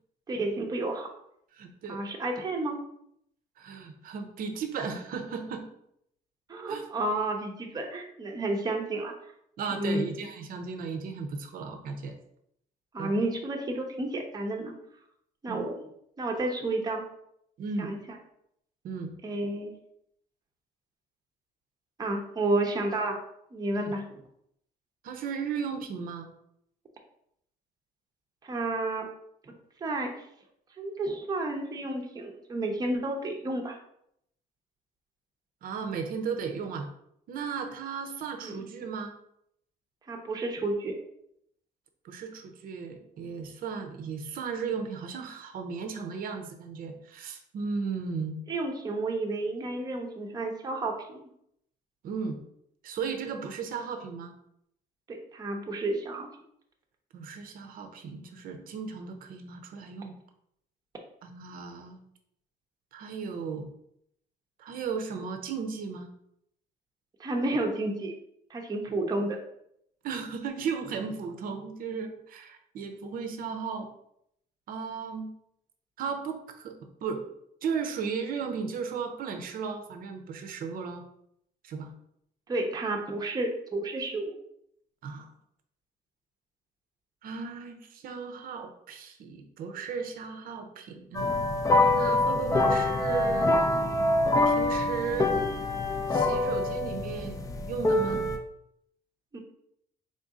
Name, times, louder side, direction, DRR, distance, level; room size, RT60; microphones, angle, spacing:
voice 1, 0.3-1.1 1.9-2.8 6.5-9.1 9.7-10.1 12.9-14.7 15.4-15.8 16.2-17.0 17.8-18.0 19.2-19.7 22.0-23.2 23.5-24.0 28.4-29.1 29.8-30.2 30.8-33.8 38.4-38.6 40.1-40.9 48.5-51.2 55.1-56.3 67.2-68.1 68.5-69.4 82.5-84.3 99.3-99.4, right 2 dB, 25° right, 1 dB, 0.7 m, -31 dB
voice 2, 1.6-2.0 3.6-5.7 6.7-6.8 9.6-12.1 13.0-13.1 15.5-15.6 17.6-17.9 18.8-19.1 23.7-23.9 25.0-26.3 35.6-36.9 37.3-39.1 42.0-48.4 52.0-52.4 52.8-54.3 57.1-60.1 61.2-62.0 62.9-63.7 64.6-66.1 70.0-73.9 74.7-75.3 76.0-76.7 77.0-77.2 77.6-81.0 81.6-81.9 85.0-85.3 87.2-91.3 91.9-93.6 94.4-95.3 96.1-98.2, right 5 dB, 55° right, 6 dB, 0.6 m, -35 dB
sound 1, 91.1-98.4, left 2 dB, 20° left, 0.5 m, -25 dB
3.7 x 2.6 x 3.6 m, 0.74 s
cardioid pair, 110°, 17 cm